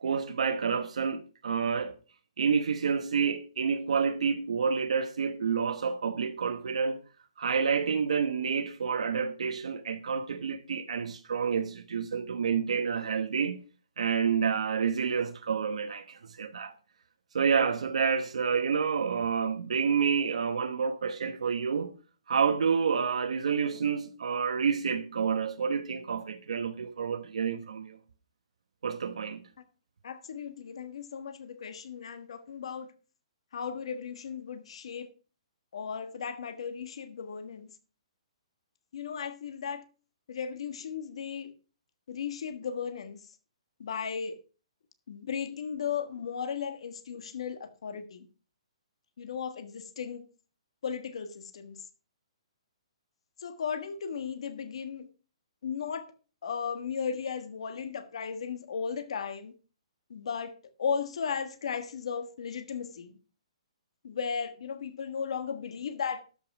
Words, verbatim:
caused by corruption, uh, inefficiency, inequality, poor leadership, loss of public confidence, highlighting the need for adaptation, accountability, and strong institution to maintain a healthy and uh, resilient government. I can say that. So yeah, so that's uh, you know uh, bring me uh, one more question for you. How do uh, resolutions uh, reshape governance? What do you think of it? We are looking forward to hearing from you. What's the point? A- Absolutely. Thank you so much for the question. And talking about how do revolutions would shape, or for that matter, reshape governance. You know, I feel that revolutions they reshape governance by breaking the moral and institutional authority, you know, of existing political systems. So, according to me, they begin not uh, merely as violent uprisings all the time, but also as crisis of legitimacy, where you know people no longer believe that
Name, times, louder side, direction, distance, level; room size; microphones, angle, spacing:
voice 1, 0.0-1.9 2.4-7.0 7.4-13.6 14.0-16.7 17.3-21.9 22.3-28.0 28.8-29.4, right 6 dB, 80° right, 1.1 m, -29 dB
voice 2, 30.0-32.9 33.5-35.1 35.7-37.7 38.9-39.8 40.3-41.5 42.1-43.2 43.8-44.4 45.1-48.3 49.2-50.3 50.8-51.8 53.4-55.1 55.6-56.1 56.4-59.5 60.1-60.5 60.8-63.1 64.0-66.2, left 6 dB, 60° left, 1.4 m, -35 dB
13.0 x 5.5 x 6.0 m
hypercardioid pair, 175°, 3 cm